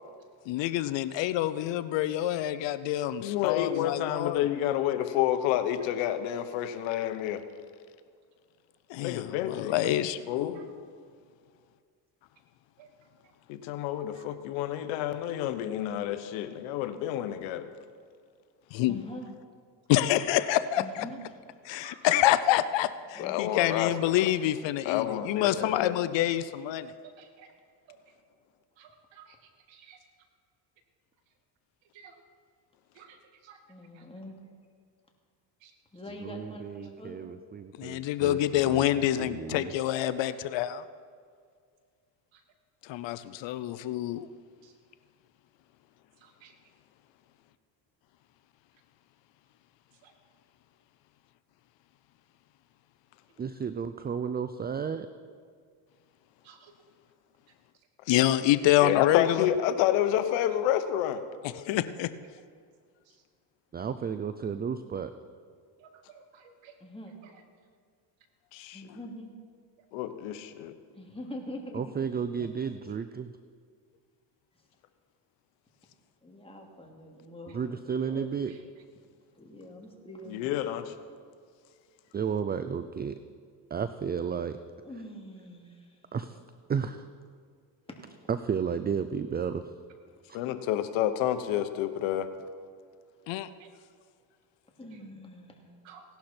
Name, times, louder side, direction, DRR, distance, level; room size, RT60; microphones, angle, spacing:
voice 1, 0.5-4.4 8.9-10.2 18.7-19.0 19.9-21.0 21.7-26.9 37.8-40.8 42.8-44.3 58.1-59.5 61.5-62.1 93.3-93.5, left 13 dB, 70° left, 14 dB, 0.7 m, -27 dB
voice 2, 3.2-7.4 9.0-9.7 10.3-10.6 13.5-17.7 23.2-24.3 24.8-26.0 58.1-58.2 58.8-61.2 68.5-68.8 69.9-70.7 80.3-80.9 90.3-92.3, left 11 dB, 85° left, 10 dB, 1.1 m, -29 dB
voice 3, 18.9-19.2 20.8-21.2 23.1-24.0 33.7-34.3 35.9-37.3 66.8-67.1 68.7-69.3 70.9-71.8 76.2-78.3 79.3-80.6 84.8-86.0 94.8-95.7, left 1 dB, 10° left, 0 dB, 2.6 m, -44 dB
voice 4, 28.8-29.3 29.7-30.0 32.0-32.1 33.0-33.2 33.4-33.6 35.6-35.7 46.2-46.5 50.0-50.1 56.5-56.7 65.8-66.7 93.6-93.7 95.9-96.0, right 8 dB, 70° right, 5 dB, 2.1 m, -53 dB
voice 5, 36.2-38.8 39.2-39.7 53.4-55.1 63.7-65.1 71.7-73.3 77.5-78.6 82.1-83.2 83.7-84.6 86.1-86.4 86.7-87.0 88.3-89.7, right 6 dB, 20° right, 11 dB, 0.4 m, -32 dB
17.5 x 11.5 x 4.4 m, 2.1 s
cardioid pair, 95°, 46 cm